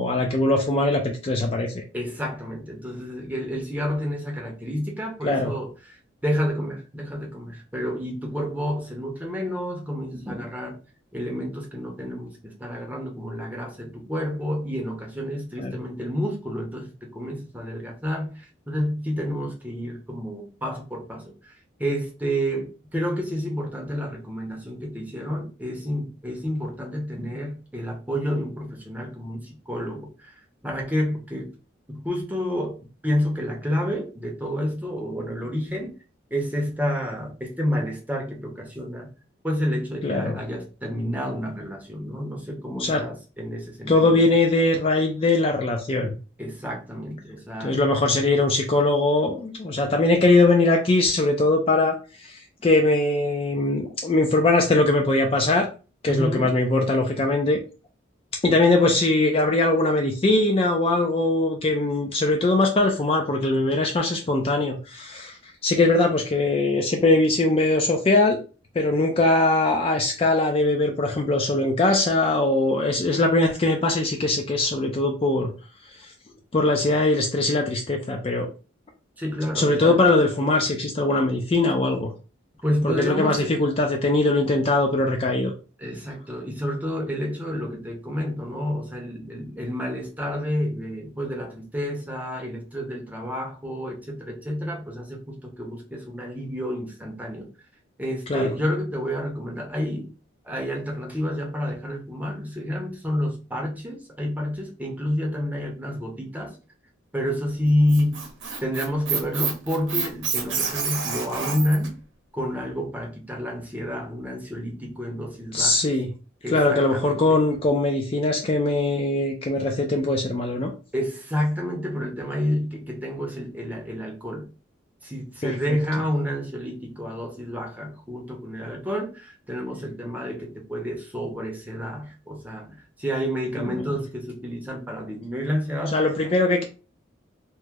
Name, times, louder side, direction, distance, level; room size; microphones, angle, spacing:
voice 1, 0.0-1.8 5.2-5.5 15.6-15.7 40.0-40.4 42.7-43.0 43.9-46.1 47.6-55.7 56.0-57.6 58.4-65.4 65.6-68.4 68.8-75.5 76.5-78.5 79.6-82.1 82.8-85.5 98.3-98.5 115.5-116.1 116.5-120.7 125.4-125.6 133.6-133.7 135.9-136.6, left 2 dB, 30° left, 0.3 m, -21 dB
voice 2, 1.9-6.0 6.2-10.8 11.1-21.5 21.8-30.4 30.6-31.5 31.9-35.9 36.3-39.1 39.4-44.3 46.4-47.8 56.1-56.6 79.2-80.0 82.6-83.5 85.8-97.5 98.0-100.1 100.4-106.6 107.1-108.2 108.6-112.0 112.3-115.8 116.4-117.4 120.9-124.5 125.0-136.0, equal, 10° right, 0.6 m, -29 dB
Squeak, 107.6-111.9, right 5 dB, 75° right, 0.8 m, -28 dB
2.9 x 2.0 x 3.4 m
head